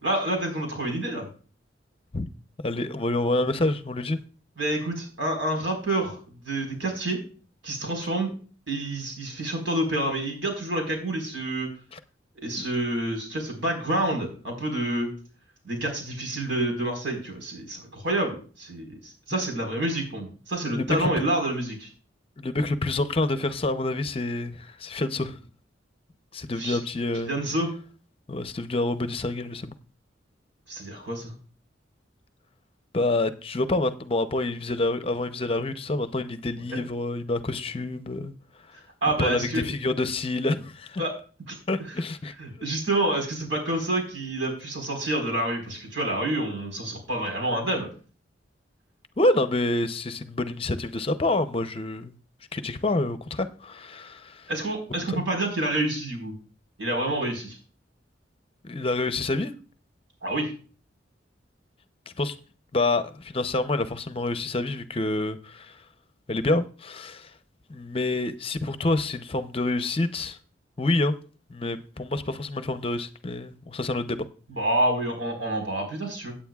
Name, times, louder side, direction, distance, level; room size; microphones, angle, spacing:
voice 1, 0.0-1.3 4.6-7.2 7.6-8.3 8.7-11.7 12.4-15.1 15.6-21.9 26.6-26.8 27.3-27.7 30.7-31.3 36.7-36.8 39.0-39.6 41.0-41.1 41.5-41.6 42.4-47.9 54.5-56.4 56.8-57.6 60.2-60.5 74.6-76.3, right 1 dB, 80° right, 4.5 m, -28 dB
voice 2, 2.6-4.2 11.9-12.0 12.6-12.7 20.7-21.1 22.4-25.4 26.3-27.3 28.3-29.8 32.9-38.3 39.2-41.0 41.7-42.3 49.2-52.1 52.5-54.5 55.1-55.2 58.6-59.5 62.2-62.3 62.7-65.8 66.3-67.3 67.7-70.4 70.8-71.2 71.5-74.3, left 2 dB, 30° left, 0.6 m, -27 dB
16.5 x 8.8 x 2.4 m
head